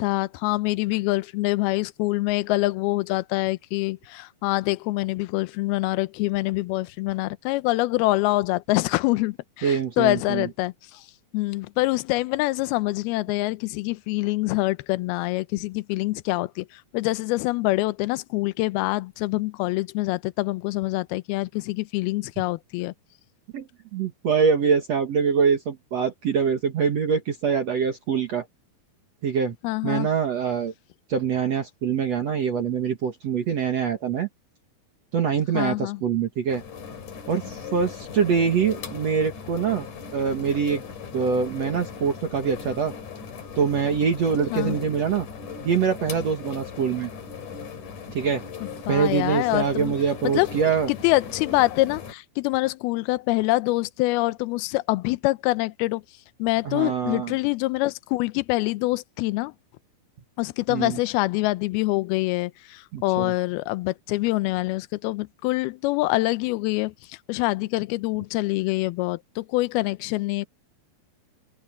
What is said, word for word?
अर्थात हाँ, मेरी भी गर्लफ्रेंड है भाई। स्कूल में एक अलग वो हो जाता है कि हाँ देखो, मैंने भी गर्लफ्रेंड बना रखी है, मैंने भी बॉयफ्रेंड बना रखा है, एक अलग रौला हो जाता है स्कूल में। सेम तो सेम ऐसा सेम। रहता है। हम्म पर उस टाइम पे ना ऐसा समझ नहीं आता यार, किसी की फीलिंग्स हर्ट करना या किसी की फीलिंग्स क्या होती है। पर जैसे जैसे हम बड़े होते हैं ना, स्कूल के बाद जब हम कॉलेज में जाते हैं, तब हमको समझ आता है कि यार किसी की फीलिंग्स क्या होती है। भाई अभी ऐसे आपने मेरे को ये सब बात की ना मेरे से, भाई मेरे को एक किस्सा याद आ गया स्कूल का। ठीक है। हाँ मैं हाँ। ना अ, जब नया नया स्कूल में गया ना, ये वाले में मेरी पोस्टिंग हुई थी, नया नया आया था मैं। तो नाइन्थ में आया हाँ था हाँ। स्कूल में, ठीक है। और फर्स्ट डे ही मेरे को ना अ, मेरी एक अ, मैं ना स्पोर्ट्स में काफ़ी अच्छा था। तो मैं यही जो लड़के से हाँ। मुझे मिला ना, ये मेरा पहला दोस्त बना स्कूल में। ठीक है। पहले वाह दिन ने यार, इससे और आके तुम मुझे अप्रोच मतलब किया। कितनी अच्छी बात है ना कि तुम्हारा स्कूल का पहला दोस्त है और तुम उससे अभी तक कनेक्टेड हो। मैं तो हाँ। लिटरली, जो मेरा स्कूल की पहली दोस्त थी ना, उसकी तो हम्म। वैसे शादी वादी भी हो गई है अच्छा। और अब बच्चे भी होने वाले हैं उसके, तो बिल्कुल तो वो अलग ही हो गई है, वो शादी करके दूर चली गई है बहुत, तो कोई कनेक्शन नहीं है।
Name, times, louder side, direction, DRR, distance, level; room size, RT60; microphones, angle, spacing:
voice 1, 0.0-11.1 11.3-22.9 29.6-30.1 35.5-36.0 44.5-44.8 48.6-49.9 50.2-50.5 50.9-56.0 56.4-59.5 60.4-70.5, left 20 dB, 80° left, 2.6 m, -25 dB
voice 2, 9.6-10.5 23.5-23.7 23.9-28.4 29.2-29.6 29.8-30.7 31.1-34.3 35.1-36.6 37.3-39.9 40.1-40.8 41.1-42.9 43.6-45.3 45.6-47.1 48.1-48.4 48.9-50.9 56.7-57.3 60.7-61.0 62.9-63.3, right 6 dB, 50° right, 2.3 m, -24 dB
sound 1, 36.5-52.1, left 6 dB, 55° left, 4.0 m, -38 dB
open air
omnidirectional pair, 4.5 m